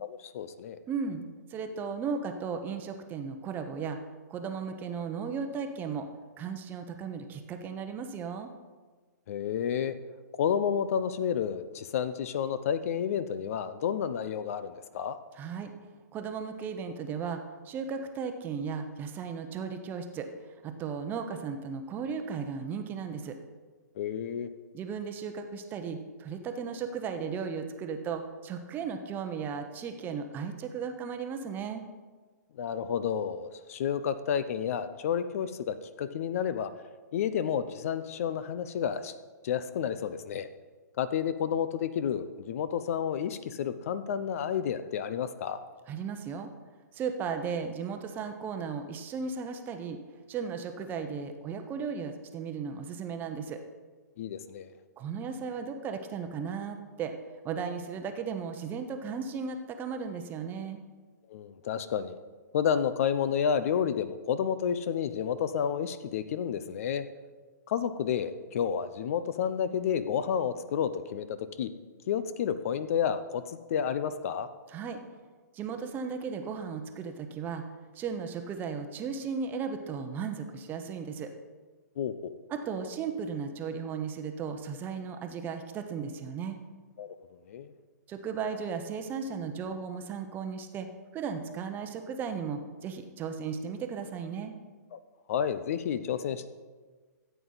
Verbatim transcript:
楽しそうですね。うん。それと農家と飲食店のコラボや子供向けの農業体験も関心を高めるきっかけになりますよ。へえ、子供も楽しめる地産地消の体験イベントにはどんな内容があるんですか？はい。子供向けイベントでは収穫体験や野菜の調理教室、あと農家さんとの交流会が人気なんです。へえ、自分で収穫したり、取れたての食材で料理を作ると、食への興味や地域への愛着が深まりますね。なるほど。収穫体験や調理教室がきっかけになれば、家でも地産地消の話がしやすくなりそうですね。家庭で子供とできる地元産を意識する簡単なアイデアってありますか？ありますよ。スーパーで地元産コーナーを一緒に探したり、旬の食材で親子料理をしてみるのがおすすめなんです。いいですね。この野菜はどこから来たのかなって話題にするだけでも自然と関心が高まるんですよね。うん、確かに。普段の買い物や料理でも子供と一緒に地元産を意識できるんですね。家族で今日は地元産だけでご飯を作ろうと決めた時、気をつけるポイントやコツってありますか？はい。地元産だけでご飯を作るときは、旬の食材を中心に選ぶと満足しやすいんです。ほうほう。あと、シンプルな調理法にすると素材の味が引き立つんですよね。なるほどね。直売所や生産者の情報も参考にして、普段使わない食材にもぜひ挑戦してみてくださいね。はい、ぜひ挑戦し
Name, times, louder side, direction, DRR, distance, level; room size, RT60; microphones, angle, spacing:
voice 1, 0.0-0.8 9.3-9.9 10.4-15.2 24.0-24.5 32.5-36.7 37.1-39.1 39.4-40.5 41.0-45.6 54.2-54.7 61.3-62.2 62.5-67.0 67.7-71.7 72.1-74.5 82.0-82.3 87.0-87.1 87.5-87.7 94.9-95.0 95.3-96.5, left 8 dB, 50° left, 13 dB, 0.6 m, -30 dB
voice 2, 0.9-4.0 4.3-6.1 6.4-8.5 15.3-15.7 16.1-23.4 24.7-31.8 45.9-46.5 46.9-50.0 50.3-53.6 55.0-57.1 57.4-60.8 74.7-75.0 75.5-77.6 77.9-81.3 82.5-86.6 88.1-90.9 91.1-94.5, right 6 dB, 20° right, 6 dB, 0.9 m, -36 dB
14.0 x 8.1 x 4.0 m, 1.4 s
hypercardioid pair, 140°, 10 cm